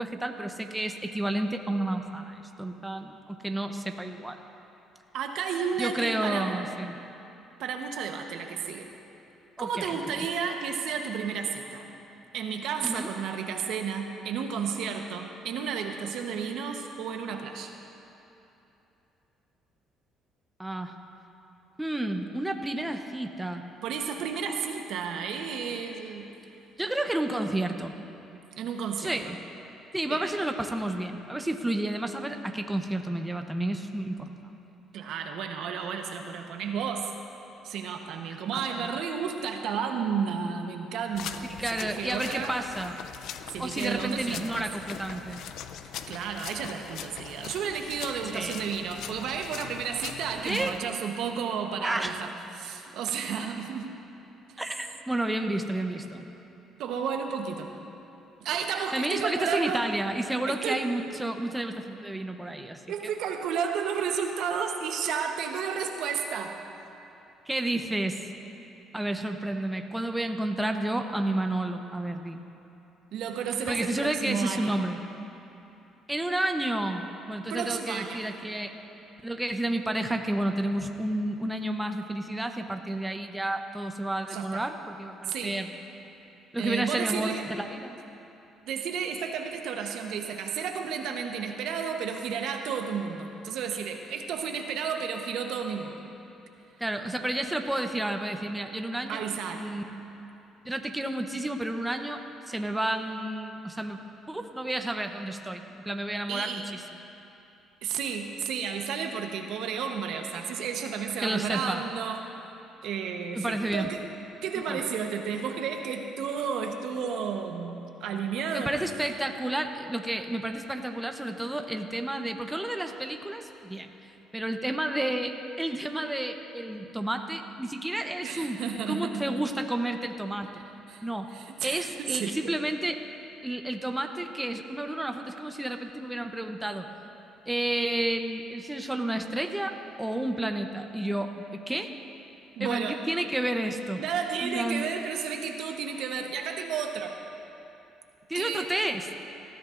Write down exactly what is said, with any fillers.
vegetal, pero sé que es equivalente a una manzana esto, en plan, aunque no sepa igual. Acá hay una Yo creo, para, sí. para mucho debate la que sigue. ¿Cómo okay. te gustaría que sea tu primera cita? ¿En mi casa, con una rica cena, en un concierto, en una degustación de vinos o en una playa? Ah, hmm, una primera cita. Por eso, primera cita, ¿eh? Yo creo que en un concierto. ¿En un concierto? Sí. Sí, a ver si nos lo pasamos bien, a ver si fluye y además a ver a qué concierto me lleva también, eso es muy importante. Claro, bueno, ahora bueno, se lo propones vos. Si no, también como, ay, me re gusta esta banda, me encanta. Sí, claro, y a ver qué pasa. Si o si de repente me ignora completamente. Claro, a ella te da enseguida. Yo hubiera elegido degustación sí. de vino, porque para mí por una primera cita hay que emborracharse un poco para avanzar. O sea... Bueno, bien visto, bien visto. Como bueno, un poquito. Ahí estamos. También es porque estás en Italia y seguro que hay mucho, mucha degustación de vino por ahí, así Estoy que... calculando los resultados y ya tengo la respuesta. ¿Qué dices? A ver, sorpréndeme. ¿Cuándo voy a encontrar yo a mi Manolo? A ver, di. Lo conocerás. Porque estoy segura de que ese es su nombre. ¿En un año? Bueno, entonces tengo que decir a que... Tengo que decir a mi pareja que, bueno, tenemos un, un año más de felicidad y a partir de ahí ya todo se va a desmoronar porque va a parecer sí. lo que viene eh, a ser el amor de la vida. Deciré exactamente esta oración que dice acá. Será completamente inesperado, pero girará todo tu mundo. Entonces deciré, esto fue inesperado, pero giró todo mi mundo. Claro, o sea, pero ya se lo puedo decir ahora. Puedo decir, mira, yo en un año... Avisar. Yo no te quiero muchísimo, pero en un año se me van... O sea, me, uf, no voy a saber dónde estoy. En plan, me voy a enamorar y, muchísimo. Sí, sí, avisale porque pobre hombre. O sea, sí, ella también se va enamorando. Eh, me parece sí. bien. ¿Qué, ¿Qué te pareció este test? ¿Vos crees que todo estuvo... alineado? Me parece espectacular, lo que me parece espectacular sobre todo el tema de, porque hablo de las películas, bien, pero el tema de, el tema de el tomate, ni siquiera es un cómo te gusta comerte el tomate, no, es sí. simplemente el, el tomate que es una verdura, una fruta, es como si de repente me hubieran preguntado, eh, ¿es el sol una estrella o un planeta? Y yo, ¿qué? Bueno, ¿qué tiene que ver esto? Nada tiene nada. que ver, pero se ve que todo tiene que ver, y acá tengo otro. ¿Tienes otro test?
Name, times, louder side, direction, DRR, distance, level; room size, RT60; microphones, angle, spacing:
voice 1, 0.0-4.4 5.8-6.9 9.6-10.1 12.8-13.1 20.6-20.9 21.8-23.6 26.8-27.9 29.0-29.4 29.9-34.3 38.3-38.9 41.6-42.9 43.6-45.4 48.3-48.7 50.4-50.7 51.8-52.2 54.6-56.2 58.9-62.8 67.5-68.2 68.9-72.4 73.7-75.0 76.1-78.7 79.2-85.7 86.5-88.0 96.8-99.2 99.5-99.8 100.6-104.0 104.3-106.8 111.2-111.8 113.3-113.9 114.7-114.8 118.5-128.6 128.9-130.5 131.0-131.3 131.6-133.0 133.4-136.8 137.5-141.3 141.7-141.9 142.6-144.0 144.4-144.9 148.3-149.1, right 1 dB, 10° right, 5 dB, 0.7 m, -31 dB
voice 2, 5.1-6.6 7.6-8.9 9.6-11.9 12.3-17.7 23.8-26.3 28.6-29.3 30.1-30.3 34.9-37.1 37.6-42.6 43.5-44.7 45.8-52.3 52.6-54.0 56.8-57.7 58.4-59.9 60.5-60.8 62.9-66.6 73.1-74.8 77.5-78.2 84.3-84.7 85.3-85.6 86.6-87.4 88.7-95.9 99.1-99.7 106.3-106.6 107.8-112.3 112.8-114.0 114.4-118.7 128.2-129.2 130.9-131.0 131.3-132.5 142.6-143.0 144.0-147.2 148.3-148.7, right 6 dB, 75° right, 4 dB, 0.9 m, -32 dB
sound 1, 41.1-50.8, left 9 dB, 75° left, 0.4 m, -41 dB
19.0 x 13.5 x 2.5 m, 2.9 s
cardioid pair, 100°, 0 cm